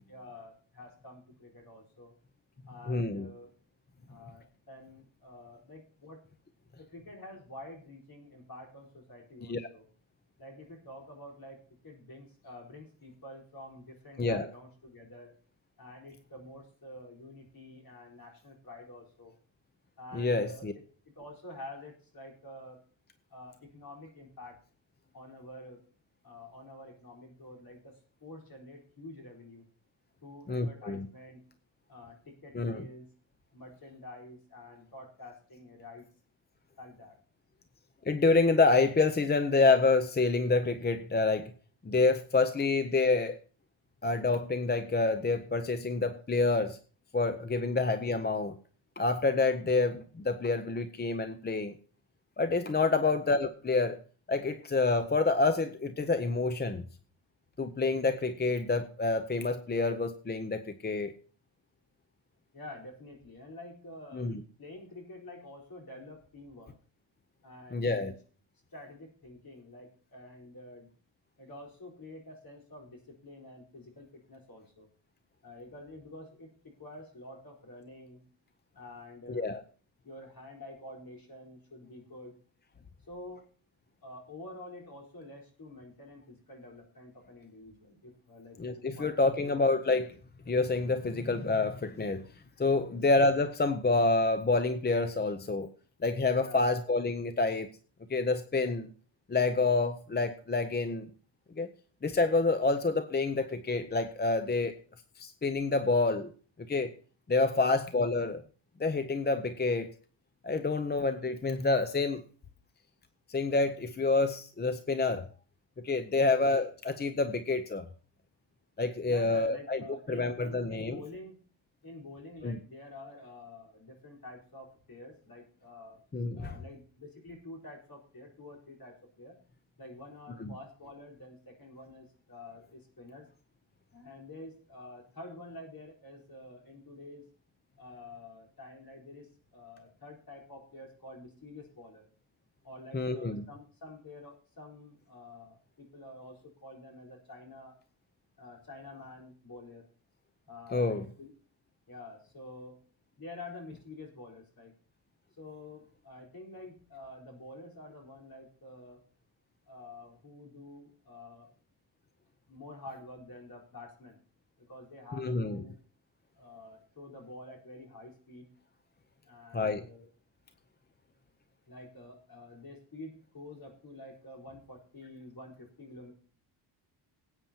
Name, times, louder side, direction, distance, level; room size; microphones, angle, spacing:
voice 1, 0.1-2.1 2.7-3.5 4.1-6.2 6.9-9.9 10.4-15.3 15.8-19.3 20.0-20.7 21.2-22.8 23.3-24.6 25.1-25.8 26.2-29.7 30.2-31.5 31.9-33.1 33.5-36.1 36.8-37.2 52.9-53.2 62.5-64.3 64.6-66.7 67.4-68.1 68.7-70.9 71.4-74.9 75.4-78.2 78.7-79.6 80.0-82.4 83.1-83.4 84.0-89.6 92.9-93.0 96.4-96.7 98.6-98.7 107.5-107.8 116.1-116.3 119.1-121.4 121.8-126.0 126.3-129.4 129.8-133.3 133.9-137.3 137.8-142.0 142.6-147.8 148.4-149.9 150.5-151.3 151.9-152.8 153.2-154.7 155.4-159.0 159.7-161.5 162.5-164.2 164.6-165.7 166.3-168.5 169.2-170.1 171.7-176.1, left 2 dB, 45° left, 4.3 m, -48 dB
voice 2, 2.9-3.3 9.5-9.7 14.2-14.5 20.1-20.7 30.5-31.1 32.5-32.8 38.1-41.5 41.8-43.4 44.0-46.8 47.1-48.6 49.0-51.7 52.4-54.0 54.3-56.8 57.6-61.1 64.1-64.4 67.7-68.1 79.3-79.6 88.6-90.1 90.5-92.2 92.6-95.7 96.0-97.7 98.1-98.9 99.3-101.1 101.6-101.7 102.0-104.7 105.2-106.3 106.7-106.9 107.3-108.4 108.8-109.9 110.4-112.2 113.3-115.3 115.8-117.8 118.8-119.8 120.1-121.0 122.4-122.5 126.1-126.5 130.4-130.5 142.9-143.4 150.7-151.0 165.2-165.6 169.5-169.8, left 3 dB, 20° left, 0.6 m, -28 dB
19.0 x 8.9 x 2.8 m
cardioid pair, 90°, 48 cm